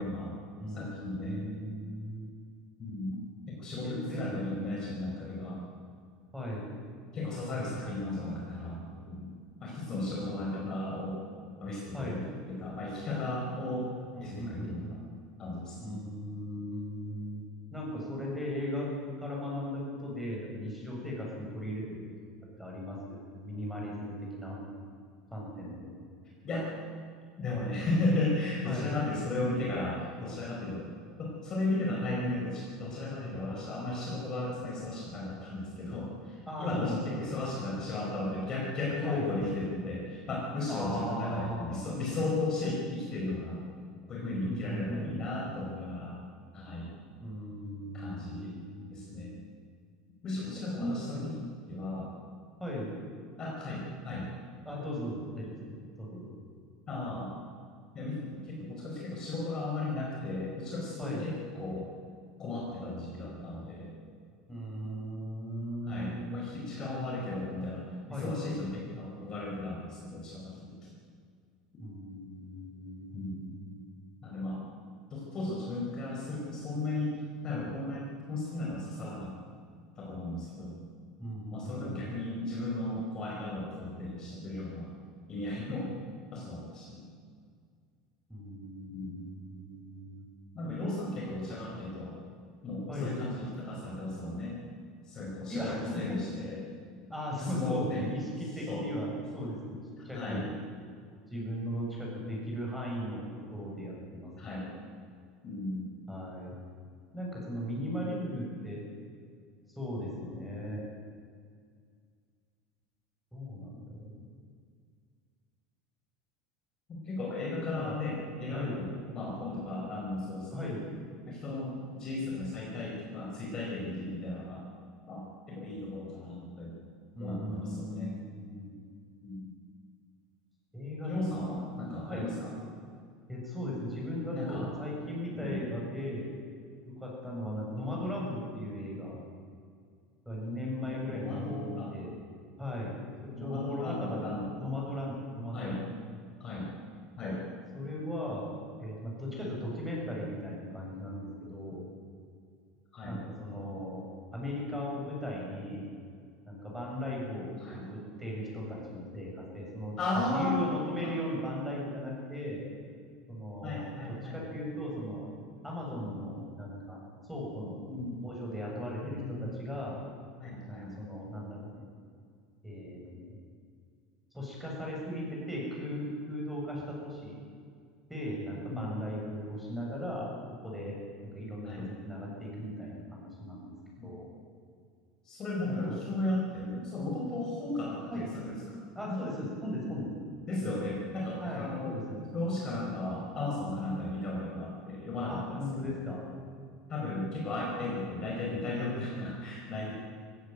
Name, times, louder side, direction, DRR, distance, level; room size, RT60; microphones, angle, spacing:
voice 1, 0.0-0.4 0.7-1.4 2.8-3.2 3.5-5.6 7.1-9.3 9.6-11.2 11.6-13.9 14.2-15.0 15.4-16.1 26.4-26.7 27.4-30.9 31.2-43.6 44.1-46.2 46.5-46.9 47.9-48.6 48.9-49.4 50.2-52.1 53.4-54.3 56.9-57.3 57.9-61.9 62.4-63.9 65.8-70.9 73.1-73.4 74.2-74.7 75.1-79.3 80.0-80.7 81.5-84.9 85.3-85.9 86.3-87.1 88.9-89.2 90.5-92.2 92.6-94.6 95.0-96.6 97.4-98.0 98.7-98.8 100.0-100.5 104.4-104.7 105.4-105.9 116.9-120.7 121.3-124.6 125.1-126.8 127.2-128.1 129.2-129.5 131.0-132.5 134.3-134.7 135.3-135.6 137.8-138.1 140.9-141.9 143.4-144.5 145.5-145.8 146.4-146.7 147.2-147.4 152.9-153.2 157.6-157.9 160.0-160.7 161.0-161.1 163.6-164.4 167.9-168.2 169.0-169.5 170.4-170.9 178.6-179.0 181.7-181.9 184.0-184.1 185.2-189.3 190.5-191.9 192.3-195.9 196.9-199.9, left 2 dB, 30° left, -3 dB, 4.9 m, -35 dB
voice 2, 0.6-2.3 3.8-4.3 6.3-6.7 11.9-12.2 14.1-15.0 15.8-17.4 17.7-22.0 22.6-24.6 25.3-25.9 28.7-29.0 36.5-37.2 39.0-39.3 40.7-41.6 44.2-45.2 47.2-49.3 50.6-51.0 52.6-52.9 54.6-56.4 61.0-61.2 64.5-66.5 68.1-68.3 71.8-73.8 81.2-82.2 88.3-90.2 92.9-93.1 95.5-96.4 97.1-99.8 100.0-100.4 101.3-103.2 103.5-104.8 106.1-106.6 107.1-108.8 109.7-110.9 113.3-114.2 117.7-118.0 118.5-118.8 120.5-120.9 127.1-128.8 130.7-132.3 133.3-136.3 136.8-139.2 140.3-142.1 142.6-142.9 143.2-145.9 147.7-148.5 148.8-151.8 153.0-154.0 154.3-155.9 156.5-160.0 160.3-162.6 163.3-165.3 165.6-167.0 167.3-167.8 168.2-170.0 170.7-171.9 172.6-173.4 174.3-177.3 178.1-180.3 180.6-180.9 181.3-183.7 184.0-184.3 185.6-186.0 188.1-188.3 188.9-190.1 190.5-190.8 191.4-192.3 195.3-196.2, equal, ahead, -4 dB, 7.8 m, -37 dB
19.5 x 16.5 x 9.3 m, 2.1 s
supercardioid pair, 140°, 2 cm